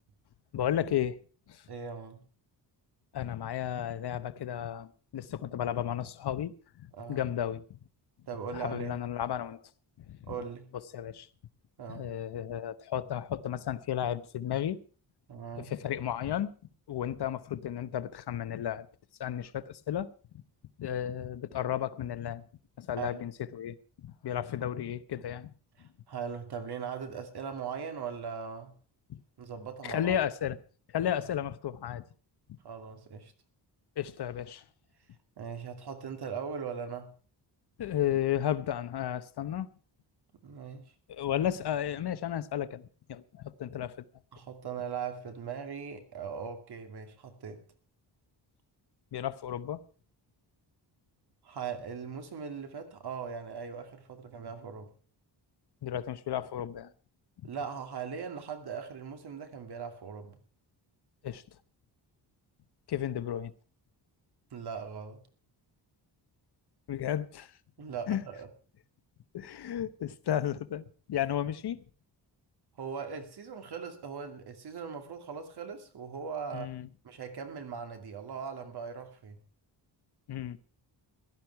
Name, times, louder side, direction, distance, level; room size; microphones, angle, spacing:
voice 1, 0.5-1.2 1.5-1.6 3.1-7.8 8.5-9.6 10.1-10.3 10.9-11.3 11.9-14.8 15.5-16.5 16.9-18.9 19.2-20.1 20.8-22.4 22.8-25.5 29.1-29.2 29.8-30.6 30.9-32.0 34.0-34.6 37.8-39.7 41.1-42.8 43.1-44.0 49.1-49.8 55.8-56.9 61.2-61.4 62.9-63.5 66.9-67.5 68.1-68.2 69.3-71.8 76.5-76.9 80.3-80.6, left 10 dB, 65° left, 0.9 m, -33 dB
voice 2, 1.7-2.3 6.9-7.2 8.3-8.9 10.2-10.7 11.8-12.1 15.3-15.7 23.0-23.2 25.8-28.8 29.4-30.2 32.6-33.3 35.4-37.2 40.4-40.9 44.3-47.6 51.4-54.9 57.4-60.4 64.5-65.2 67.8-68.5 72.8-76.7 77.0-79.4, right 6 dB, 60° right, 2.6 m, -40 dB
16.5 x 12.5 x 4.6 m
wide cardioid pair, 130°, 43 cm